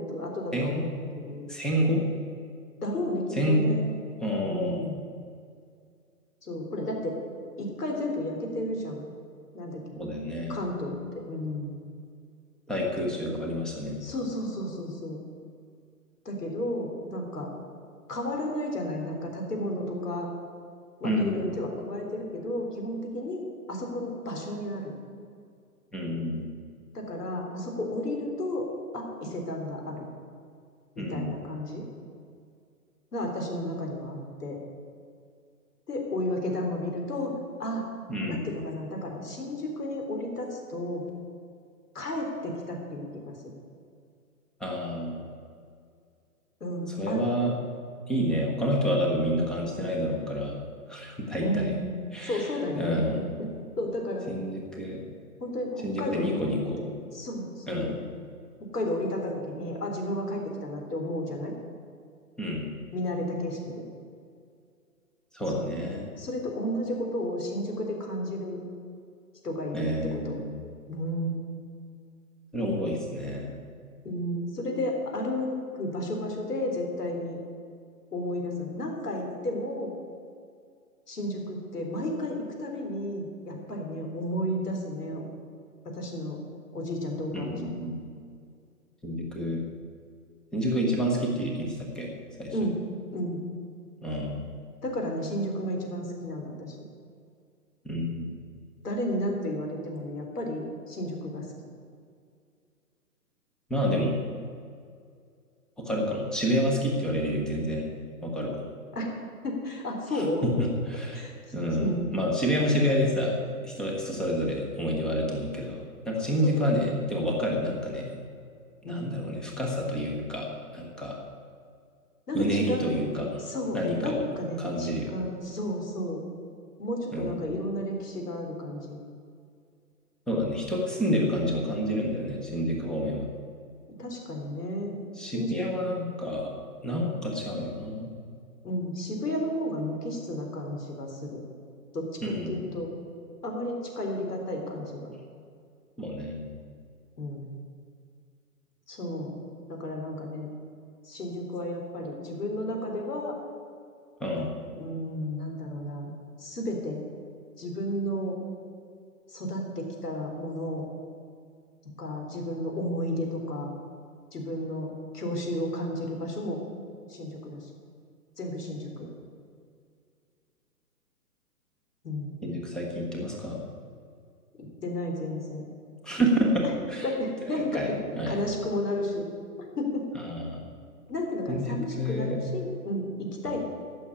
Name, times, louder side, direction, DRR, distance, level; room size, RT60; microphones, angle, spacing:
voice 1, 0.0-1.5 2.8-3.9 4.4-5.0 6.4-7.2 7.6-9.1 9.5-9.8 10.5-11.8 13.0-13.1 14.0-15.2 16.3-17.5 18.1-20.3 21.0-23.4 23.7-24.9 26.9-28.7 28.9-30.1 31.0-31.8 33.1-34.6 35.9-37.3 37.6-37.9 38.3-41.0 41.9-43.4 46.6-47.2 51.4-51.8 52.2-53.5 53.8-54.3 55.4-56.6 57.1-57.9 58.7-61.5 62.9-63.8 65.5-65.7 66.2-68.6 69.4-70.4 70.9-71.4 74.0-77.4 78.1-79.9 81.1-85.2 85.8-86.4 86.7-87.7 92.5-92.8 93.1-93.4 94.8-96.8 98.8-101.5 108.9-109.1 109.4-110.4 111.1-111.3 111.8-112.2 116.4-117.0 118.8-119.2 122.3-126.2 126.8-129.0 134.0-135.6 138.6-141.4 141.9-142.9 143.4-145.1 147.2-147.5 148.9-149.3 149.7-150.5 151.0-153.4 154.3-154.4 154.8-156.1 156.4-157.0 157.6-158.4 159.3-160.9 162.0-163.7 164.3-166.6 167.1-167.7 168.4-169.1 172.0-172.4 174.6-175.7 176.6-176.7 177.0-178.0 178.3-179.2 179.8-180.1 181.1-183.6, left 1 dB, 75° left, 1 dB, 4.0 m, -32 dB
voice 2, 1.5-2.0 3.3-3.7 4.2-4.8 10.0-10.6 12.7-14.0 21.0-21.5 25.9-26.5 31.0-31.3 38.1-38.5 44.6-45.3 47.0-47.5 48.1-50.5 50.9-51.7 52.1-52.5 52.8-53.2 54.3-55.0 55.8-56.8 57.7-58.0 62.4-62.7 65.3-66.1 69.7-70.5 72.5-73.6 87.3-88.1 89.0-89.6 90.5-92.1 92.4-92.5 94.0-94.5 97.8-98.3 103.7-104.2 105.8-107.8 108.2-108.6 110.1-111.2 111.5-113.3 113.6-118.1 118.9-121.2 122.3-123.4 123.7-124.2 124.6-125.1 127.1-127.4 130.3-133.3 135.2-136.5 136.8-138.1 142.2-142.7 146.0-146.5 154.2-154.5 172.4-173.6 176.0-177.0 177.5-178.4 180.2-180.7 181.5-182.4 183.4-183.6, equal, ahead, -1 dB, 0.9 m, -29 dB
14.5 x 6.5 x 9.9 m, 2.2 s
hypercardioid pair, 145°, 47 cm